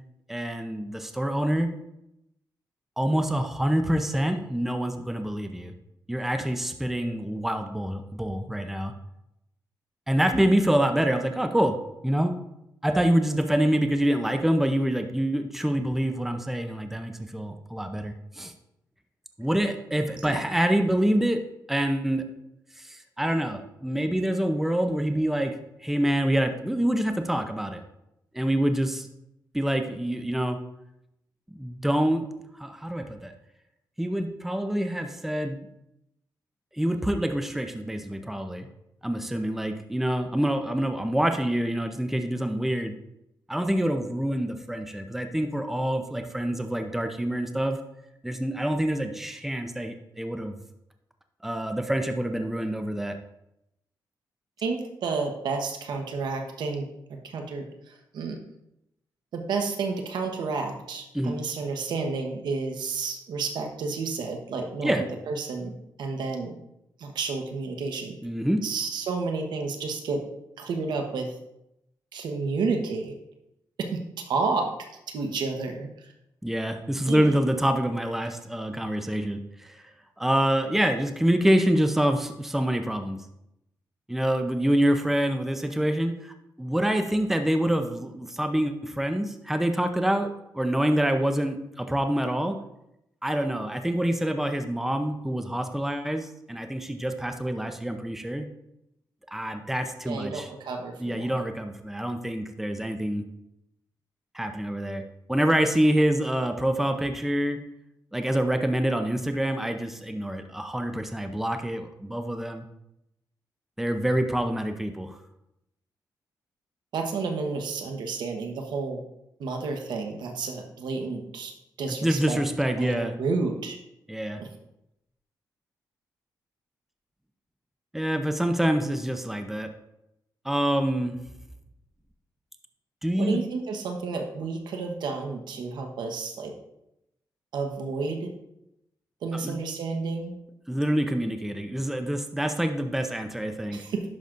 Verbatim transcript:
and the store owner, almost one hundred percent, no one's going to believe you. You're actually spitting wild bull, bull right now. And that made me feel a lot better. I was like, oh, cool. You know, I thought you were just defending me because you didn't like him, but you were like, you truly believe what I'm saying. And like, that makes me feel a lot better. Would it, if, but had he believed it, and I don't know, maybe there's a world where he'd be like, hey man, we gotta, we would just have to talk about it. And we would just be like, you, you know, don't, how, how do I put that? He would probably have said, he would put like restrictions basically, probably. I'm assuming like, you know, I'm gonna, I'm gonna, I'm watching you, you know, just in case you do something weird. I don't think it would have ruined the friendship, because I think we're all like friends of like dark humor and stuff. There's, I don't think there's a chance that it would have, uh, the friendship would have been ruined over that. I think the best counteracting or counter, mm, the best thing to counteract a hmm misunderstanding is respect, as you said, like knowing Yeah. the person, and then actual communication. hmm So many things just get cleared up with communicate and talk to each other. Yeah. This is literally the, the topic of my last uh, conversation. Uh, yeah, just communication just solves so many problems. You know, with you and your friend with this situation, would I think that they would have stopped being friends had they talked it out, or knowing that I wasn't a problem at all? I don't know. I think what he said about his mom, who was hospitalized, and I think she just passed away last year, I'm pretty sure. Ah, that's too Yeah, you much. don't recover from Yeah, you don't that. recover from that. I don't think there's anything happening over there. Whenever I see his uh, profile picture, like as a recommended on Instagram, I just ignore it. A hundred percent, I block it. Both of them, they're very problematic people. That's not a misunderstanding. The whole mother thing, that's a blatant Just disrespect disrespect, and yeah, rude. yeah, yeah. But sometimes it's just like that. Um, do What do you you? think there's something that we could have done to help us like avoid the Um, misunderstanding? literally communicating. This, is- this, that's like the best answer, I think.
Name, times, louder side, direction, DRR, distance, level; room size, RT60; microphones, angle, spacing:
voice 1, 0.3-1.8 3.0-5.7 6.1-8.9 10.1-12.4 12.8-18.5 19.4-21.4 21.7-22.3 22.8-27.8 28.3-29.1 29.5-30.6 31.5-32.3 32.5-33.3 34.0-35.7 36.7-38.7 39.0-43.0 43.5-47.8 48.2-50.6 51.4-53.2 61.1-61.4 64.8-65.0 68.2-68.6 76.4-79.8 80.2-83.2 84.1-92.6 93.2-98.4 99.3-100.5 101.0-103.3 104.3-105.0 105.3-107.6 108.1-112.7 113.8-115.2 122.0-123.2 124.1-124.4 127.9-129.7 130.4-131.2 133.0-133.4 139.3-139.6 140.7-143.8, right 1 dB, 5° right, 6 dB, 0.7 m, -26 dB
voice 2, 54.6-56.9 57.2-58.4 59.3-65.7 66.0-66.5 67.0-68.2 68.6-70.2 70.6-71.4 72.1-73.1 73.8-73.9 74.3-74.7 75.1-76.1 77.1-77.4 100.1-101.3 116.9-119.0 119.4-121.5 121.8-122.4 122.8-123.8 124.4-124.5 133.2-136.5 137.5-138.3 139.2-140.3 143.7-144.1, right 4 dB, 80° right, 4 dB, 1.2 m, -31 dB
10.5 x 6.0 x 2.6 m, 0.83 s
cardioid pair, 95°, 8 cm